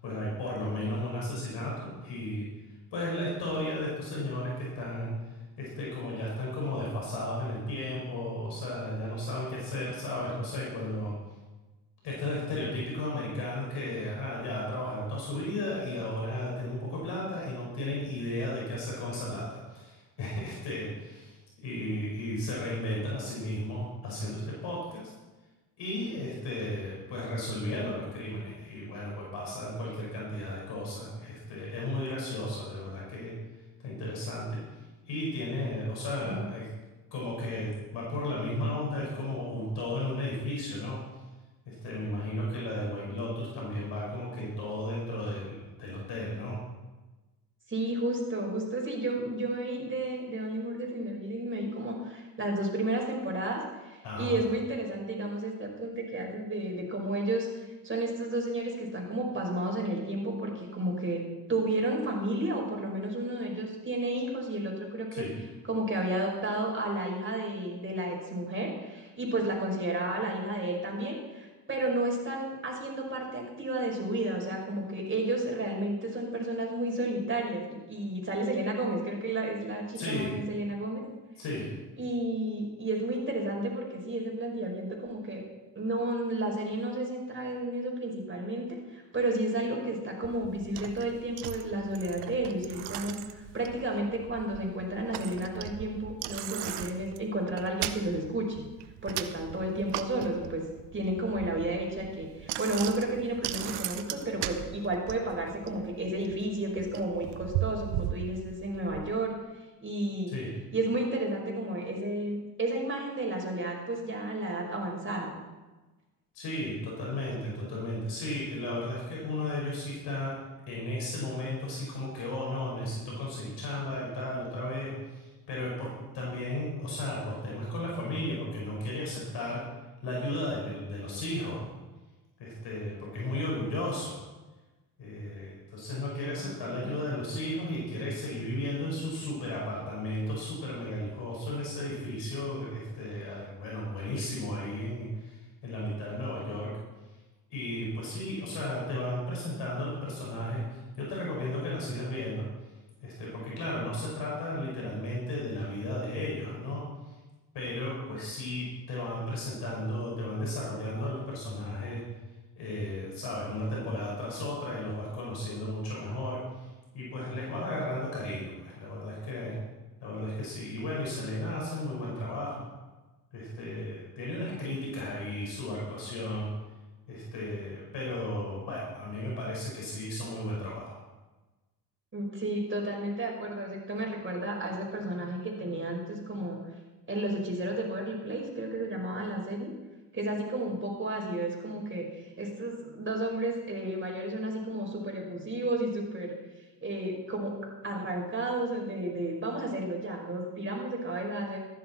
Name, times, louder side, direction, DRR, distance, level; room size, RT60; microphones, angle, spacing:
voice 1, 0.0-2.5 2.9-5.1 5.6-11.2 12.0-25.1 25.8-33.3 33.8-34.6 35.0-36.7 37.1-41.0 41.7-46.6 54.0-54.4 65.1-65.3 79.9-80.3 81.4-81.7 110.3-110.5 116.3-120.3 120.7-125.9 126.1-129.6 130.0-131.7 132.4-134.2 135.0-146.7 147.5-152.5 153.0-156.8 157.5-162.0 162.6-166.7 166.9-169.6 170.0-172.6 173.3-176.5 177.1-181.0, left 1 dB, 65° left, -3 dB, 5.2 m, -34 dB
voice 2, 38.4-38.8 47.7-61.2 61.5-65.3 65.7-77.6 77.9-81.0 82.0-85.4 85.8-98.7 99.0-100.7 100.9-109.4 109.8-110.3 110.7-115.4 136.4-137.0 182.1-186.6 187.1-189.7 190.1-196.3 196.8-197.5 197.8-201.6, right 1 dB, 25° right, 0 dB, 5.2 m, -32 dB
Bicycle, 90.2-109.1, right 13 dB, 65° right, 0.9 m, -38 dB
14.0 x 11.0 x 4.4 m, 1.2 s
hypercardioid pair, 60°, 44 cm